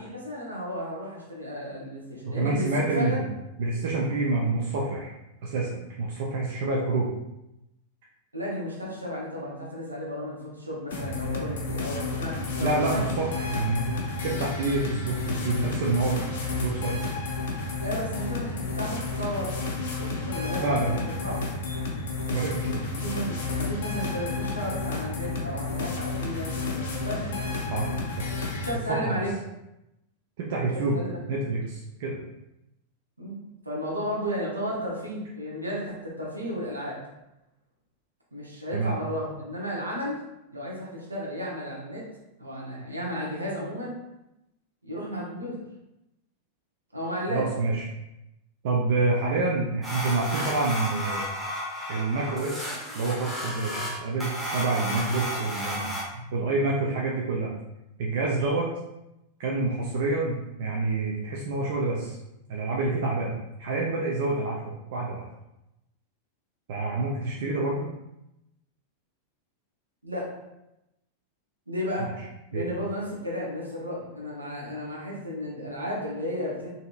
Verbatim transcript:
مثلا انا هروح اشتري البلاي ستيشن وكمان يعني سمعت ان فعلا. البلاي ستيشن فيه م- متصفح اساسا متصفح شبه الكروت. لا دي مش هتعرف تشتغل عليه طبعا، هتعرف تنزل عليه برامج فوتوشوب مثلا او برامج او مش هتعرف تشتغل لا لا عليه. متصفح يعني تفتح فيه فيسبوك في نفس المواقع متصفح. ايوه بس انت بتعرف تصور لا لا صعب. شوف شوف مثلا انت بتشتغل بس على النت او على مواقع اه بس تسلم صفحة عليه. بس تفتح يوتيوب نتفليكس كده. مم. فالموضوع برضو يعني يعتبر ترفيه، هي اندماج تحت الترفيه والالعاب، مش هيطلع تمام. براها. انما العمل لو عايز حد يشتغل يعمل على النت او على يعمل على الجهاز عموما، يروح مع الكمبيوتر او مع اللاب. خلاص ماشي. طب آه، حاليا احنا كنا عارفين طبعا آه، الماك او اس اللي هو خاص بابل تبع الماك بوك وال- والاي ماك والحاجات دي كلها. الجهاز دوت كان حصريا يعني تحس ان هو شغل بس الالعاب اللي فيه تعبانه. حاليا بدا يزود العابه واحده واحده، فممكن تشتري ده برضه. لا ليه بقى؟ ماشي لان ليه؟ برضه نفس الكلام نفس الرأي، انا مع انا مع حته ان الالعاب اللي هي بتدي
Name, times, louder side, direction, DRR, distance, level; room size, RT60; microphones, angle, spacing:
voice 1, 0.0-2.7 2.9-3.2 8.3-13.1 17.8-19.5 19.9-20.6 21.2-21.4 22.9-27.5 28.6-29.3 30.6-31.3 33.2-33.3 33.6-37.0 38.3-40.2 40.5-42.0 42.4-44.0 44.8-45.6 46.9-47.7 67.4-67.6 70.0-70.3 71.7-72.1 72.5-76.7, equal, 85° right, -5 dB, 0.8 m, -33 dB
voice 2, 2.3-3.3 3.6-5.1 5.4-7.1 12.6-13.8 14.2-16.3 16.6-17.0 20.6-21.0 22.3-22.8 27.7-27.9 28.2-28.3 28.9-29.2 30.4-31.0 31.3-32.2 38.7-38.9 47.3-47.9 48.6-51.2 51.9-57.5 58.0-58.7 59.4-62.2 62.5-63.3 63.6-65.3 66.7-67.9 72.0-72.1 72.5-72.7, right 3 dB, 55° right, -3 dB, 0.4 m, -27 dB
sound 1, 10.9-28.7, left 3 dB, 55° left, 0.5 m, -31 dB
sound 2, 49.8-56.0, equal, ahead, 0.8 m, -33 dB
2.7 x 2.7 x 2.3 m, 0.90 s
figure-of-eight pair, 90°, 0 cm